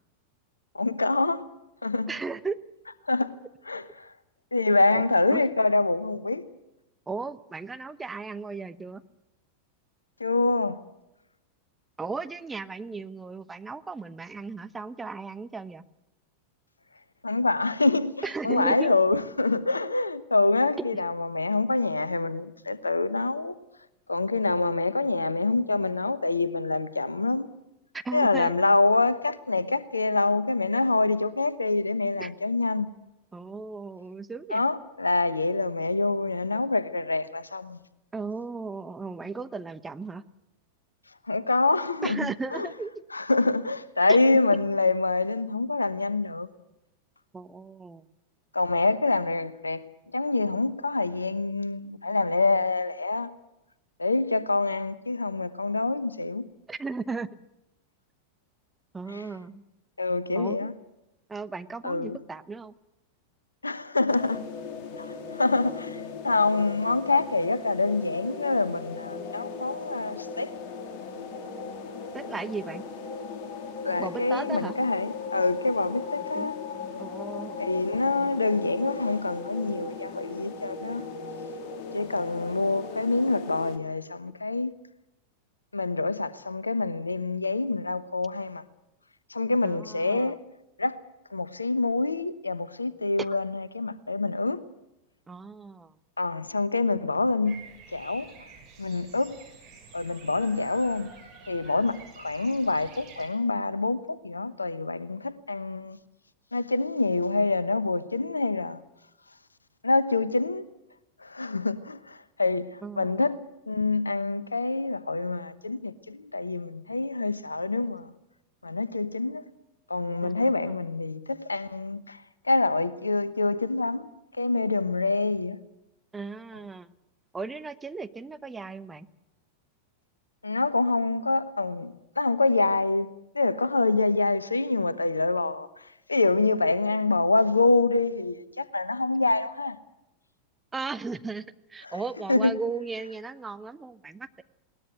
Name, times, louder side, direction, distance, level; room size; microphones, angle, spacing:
voice 1, 0.7-1.4 1.8-2.1 3.1-3.4 3.7-4.1 4.5-6.5 10.2-10.8 17.2-18.1 18.4-23.5 24.1-27.5 28.1-32.9 34.5-37.8 41.3-42.7 43.1-46.5 48.5-49.8 50.1-53.3 54.0-56.4 59.1-59.2 60.0-60.7 61.8-62.2 63.6-64.4 65.0-66.0 66.2-70.5 73.8-76.5 77.6-81.0 81.9-84.7 85.7-88.6 89.3-90.4 90.8-91.0 91.3-94.6 96.2-98.3 98.8-99.3 99.9-101.1 101.5-106.0 106.5-108.8 109.8-110.6 111.2-113.4 113.7-118.1 118.6-119.4 119.9-122.2 122.5-124.1 124.4-125.6 130.4-133.1 133.3-135.7 136.1-139.8 142.3-142.6, left 3 dB, 80° left, 1.0 m, -26 dB
voice 2, 2.1-2.6 4.9-5.0 5.3-5.5 7.1-9.0 12.0-15.8 18.2-18.9 20.8-20.9 27.9-28.5 32.2-32.3 33.3-34.6 38.1-40.2 42.0-43.1 44.1-44.2 47.3-48.0 56.7-57.3 58.9-59.6 60.3-60.7 61.3-62.7 72.1-72.8 74.0-74.7 76.3-76.5 77.0-77.6 89.6-90.4 93.2-93.3 95.3-95.9 112.8-113.3 120.2-120.7 126.1-126.9 127.3-129.1 140.7-144.4, right 4 dB, 10° right, 1.0 m, -36 dB
sound 1, 64.1-83.8, left 5 dB, 40° left, 2.9 m, -38 dB
Bird vocalization bird call bird song, 97.4-103.3, right 5 dB, 35° right, 6.5 m, -49 dB
21.0 x 19.0 x 8.2 m
figure-of-eight pair, 90°, 0 cm